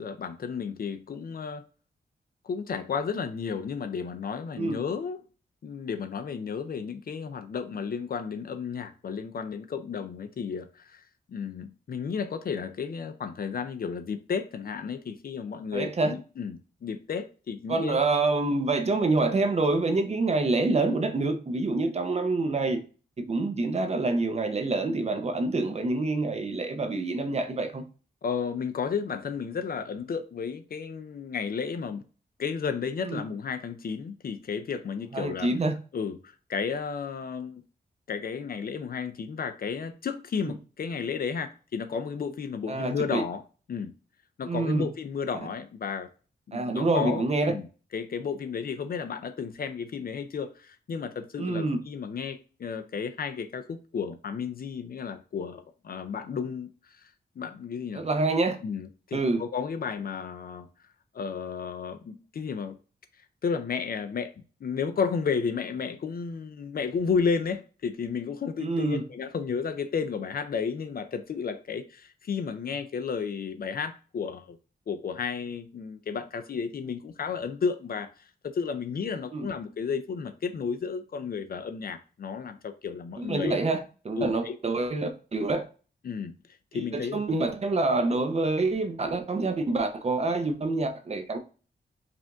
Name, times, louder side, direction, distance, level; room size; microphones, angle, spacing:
voice 1, 0.0-1.6 2.4-5.2 5.6-11.0 11.3-18.0 28.2-32.0 32.4-35.5 35.9-37.6 38.1-43.4 43.7-43.9 44.4-46.1 46.5-47.7 47.9-57.1 57.4-58.0 58.6-60.7 61.1-62.8 63.4-74.6 74.9-78.1 78.4-83.6 84.2-84.6 86.0-86.4 86.7-87.2, left 6 dB, 55° left, 0.4 m, -33 dB
voice 2, 15.7-16.1 17.7-22.8 23.2-27.8 33.0-33.2 35.1-35.7 40.4-40.5 42.7-43.2 44.5-44.9 46.5-47.5 51.4-51.8 57.9-58.6 59.1-59.4 68.6-69.0 79.3-79.5 83.2-85.6 86.7-91.4, right 3 dB, 35° right, 0.6 m, -27 dB
5.0 x 2.5 x 3.5 m
wide cardioid pair, 145°, 18 cm